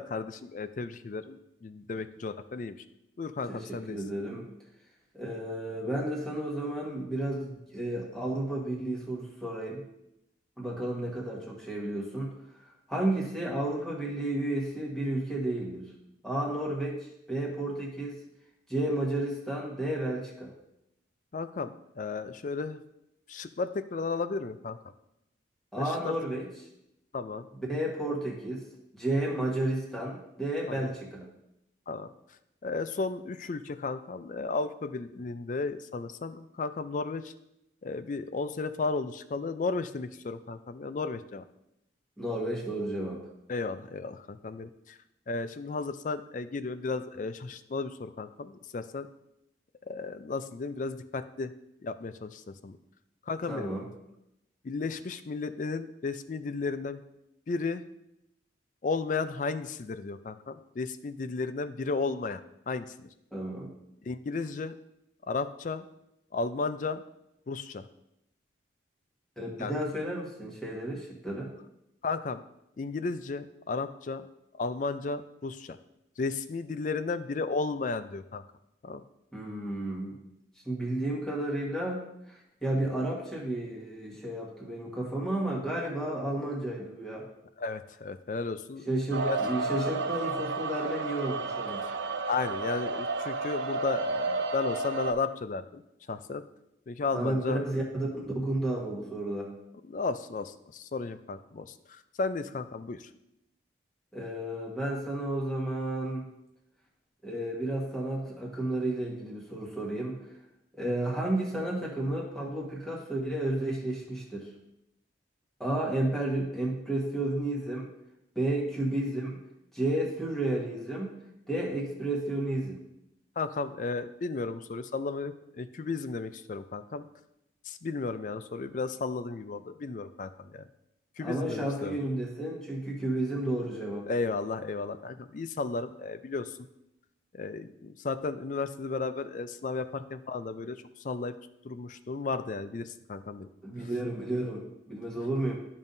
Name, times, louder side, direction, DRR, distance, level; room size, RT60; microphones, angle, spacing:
voice 1, 0.0-2.8 3.2-4.0 21.3-22.8 23.3-24.8 25.8-26.2 27.1-27.5 30.7-30.9 31.9-32.1 32.6-37.3 37.8-41.5 43.5-45.0 45.3-49.1 49.9-51.5 51.8-52.8 53.3-53.7 54.6-57.0 57.5-57.8 58.8-62.4 62.7-63.0 64.0-64.7 65.3-65.9 66.3-67.0 67.5-67.9 69.6-69.7 72.0-72.4 72.8-74.3 74.6-75.8 76.2-78.4 78.8-79.0 87.6-88.9 89.3-89.4 91.8-91.9 92.3-95.8 96.1-96.4 96.9-97.6 99.8-103.1 123.4-127.1 127.6-130.7 131.2-132.0 134.1-136.6 137.3-141.3 141.6-143.5, left 4 dB, 45° left, 12 dB, 0.4 m, -34 dB
voice 2, 3.5-4.4 5.1-9.8 10.6-15.9 16.2-17.0 17.3-18.2 18.7-20.5 25.7-26.5 27.7-28.6 28.9-31.3 42.2-43.2 53.5-53.8 63.3-63.7 69.4-71.5 79.3-80.2 80.6-87.3 88.9-91.8 97.1-99.5 104.1-106.3 107.2-110.3 110.7-114.5 115.6-117.9 118.3-119.4 119.7-121.2 121.5-122.8 131.2-134.1 143.6-145.6, right 1 dB, ahead, -4 dB, 1.4 m, -32 dB
sound 1, 89.1-95.1, right 3 dB, 80° right, 0.6 m, -32 dB
12.0 x 5.4 x 2.7 m, 0.84 s
head